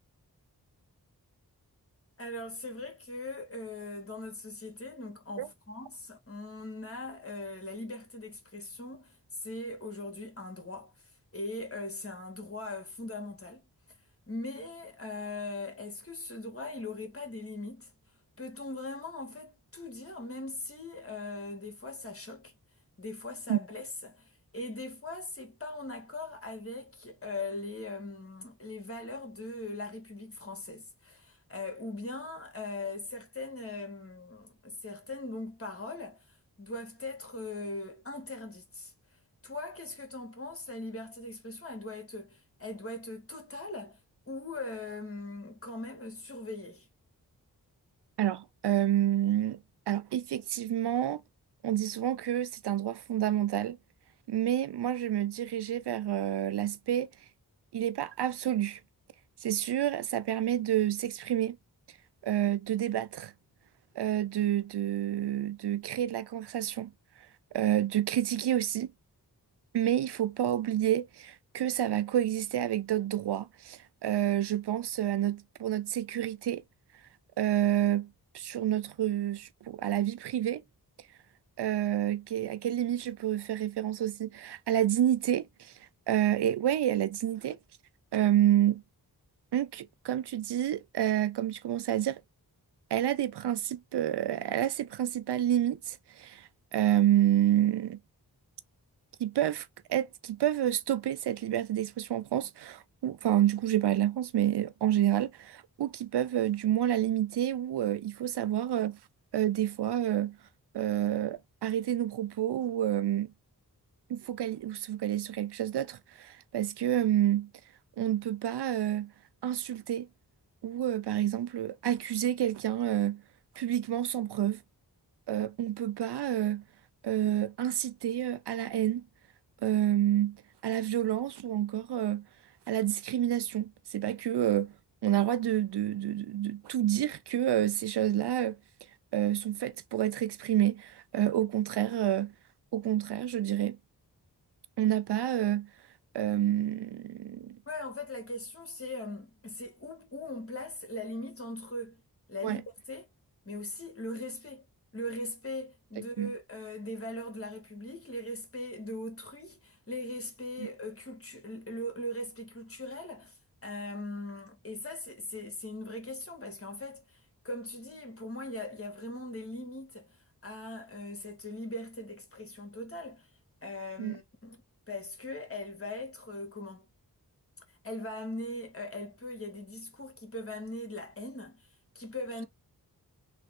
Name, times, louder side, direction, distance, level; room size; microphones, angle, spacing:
voice 1, 2.2-10.9 11.3-13.6 14.3-17.9 18.4-22.5 23.0-36.2 36.6-38.9 39.4-44.0 44.3-46.9 147.7-152.0 152.3-152.6 152.9-153.1 153.5-154.7 154.9-163.4 163.6-170.2 170.4-173.3 173.6-174.6 174.9-176.9 177.8-181.7 182.0-182.5, left 2 dB, 35° left, 1.8 m, -40 dB
voice 2, 48.2-49.6 49.9-51.2 51.6-53.8 54.3-57.1 57.7-58.8 59.4-61.6 62.2-63.3 64.0-66.9 67.5-68.9 69.7-76.6 77.4-78.1 78.3-80.6 81.6-85.7 86.1-87.6 88.1-88.8 89.5-92.2 92.9-98.0 99.2-109.0 109.3-110.4 110.7-113.3 114.1-117.5 118.0-119.1 119.4-120.1 120.6-123.2 123.6-124.6 125.3-126.6 127.0-129.0 129.6-130.4 130.6-132.3 132.7-134.7 135.0-138.6 139.1-142.3 142.7-143.8 144.8-145.7 146.1-147.6 152.4-152.6 156.0-156.3 160.6-160.7 174.0-174.2, right 12 dB, 80° right, 0.5 m, -29 dB
3.2 x 3.2 x 3.6 m
cardioid pair, 50°, 40 cm